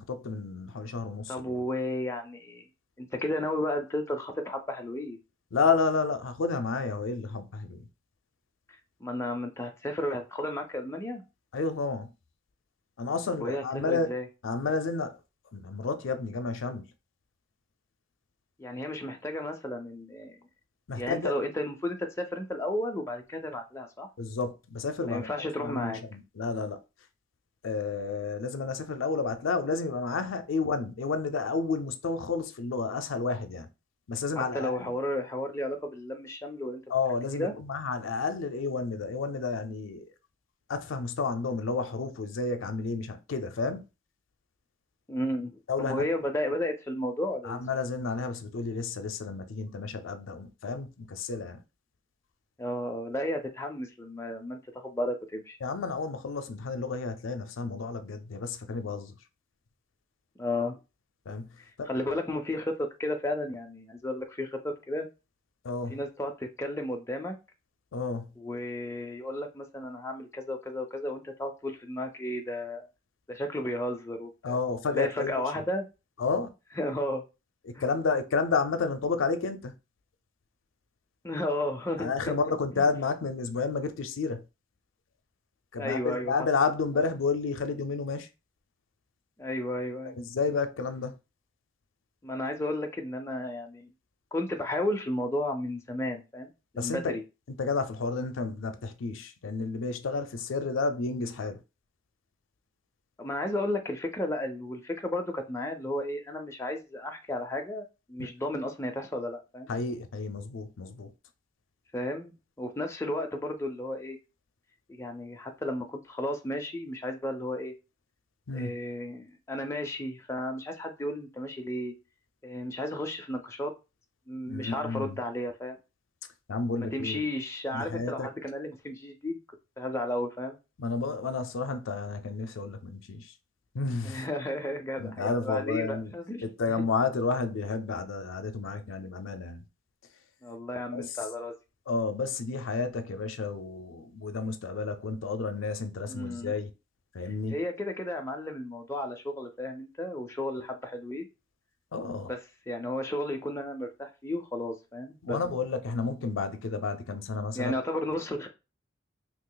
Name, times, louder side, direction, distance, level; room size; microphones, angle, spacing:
voice 1, 0.0-1.4 5.5-7.9 11.5-12.1 13.0-14.1 14.4-15.2 15.5-16.9 20.9-21.3 24.2-25.3 25.6-26.8 27.6-33.7 34.1-34.9 36.9-40.1 40.7-43.8 45.7-46.0 47.4-51.6 55.6-59.1 61.3-61.5 61.8-61.9 65.6-66.0 67.9-68.3 74.4-75.4 76.2-76.5 77.6-79.7 82.0-84.4 85.7-88.3 90.2-91.2 96.7-97.2 97.6-101.6 108.2-108.3 109.7-111.1 118.5-118.7 124.5-125.2 126.5-127.3 127.7-128.3 130.8-133.3 133.7-134.3 135.0-136.1 136.4-139.6 140.9-141.1 141.9-146.7 147.1-147.6 151.9-152.3 155.2-157.7, left 4 dB, 85° left, 0.5 m, -31 dB
voice 2, 1.3-2.7 3.0-5.2 9.0-11.2 13.4-14.3 18.6-20.4 20.9-24.1 25.1-26.0 34.4-36.8 37.3-37.5 45.1-47.6 52.6-55.6 60.4-60.7 61.6-65.1 65.9-67.4 68.4-72.9 73.3-74.6 74.9-75.9 76.8-77.2 77.7-77.8 81.2-82.3 82.7-82.9 85.8-86.4 89.4-90.2 92.2-93.9 94.3-97.2 103.2-109.7 111.9-114.2 114.9-117.7 118.5-121.9 122.4-123.7 124.3-125.8 126.9-129.4 129.8-130.6 134.0-136.5 140.4-141.5 146.1-146.5 147.5-151.3 152.3-152.4 152.7-155.4 157.5-158.5, left 1 dB, 15° left, 0.4 m, -33 dB
2.9 x 2.4 x 3.8 m
head